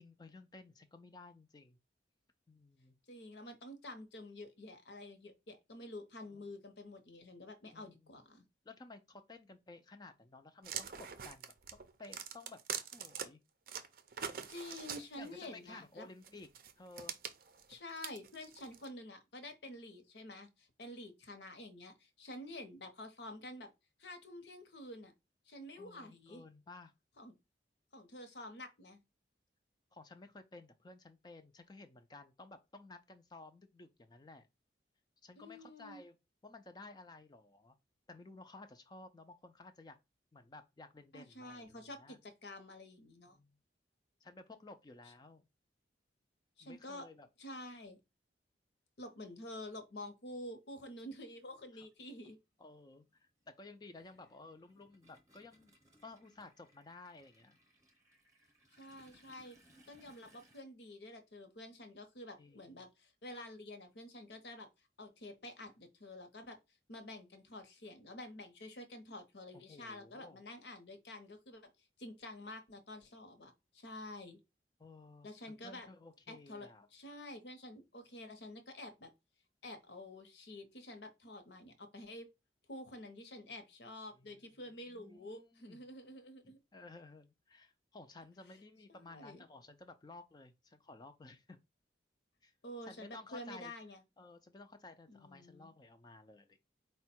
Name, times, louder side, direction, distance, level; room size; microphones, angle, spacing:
voice 1, 0.0-1.8 2.5-3.0 6.3-6.4 7.7-8.1 8.6-13.4 15.2-16.5 16.8-17.2 25.8-26.9 29.9-34.5 35.2-36.2 36.4-37.8 38.1-40.0 40.3-42.2 43.3-43.6 44.2-45.4 46.6-47.3 51.7-51.9 52.6-53.3 53.6-55.7 56.0-57.6 58.8-59.0 62.4-62.8 69.5-70.4 74.8-76.9 84.1-84.6 84.9-85.8 86.4-91.6 92.4-92.5 92.9-93.7 94.2-96.6, left 3 dB, 20° left, 0.4 m, -55 dB
voice 2, 3.1-8.5 14.5-16.1 17.7-23.7 24.0-25.1 25.5-26.4 27.2-27.3 27.9-29.0 35.4-36.0 41.1-43.4 46.6-47.1 47.4-48.0 49.0-52.4 58.8-59.6 59.9-66.6 66.9-71.7 72.0-74.4 75.2-75.9 76.3-79.1 79.6-82.3 82.7-86.6 88.9-89.4 92.6-94.0 95.1-95.7, left 1 dB, 65° left, 0.8 m, -49 dB
sound 1, 10.6-13.3 13.7-15.5 16.2-18.9, right 8 dB, 50° right, 0.5 m, -43 dB
Toilet flush, 50.1-50.2 51.5-51.7 52.0-60.6, right 1 dB, 15° right, 0.8 m, -67 dB
4.5 x 2.2 x 4.3 m
head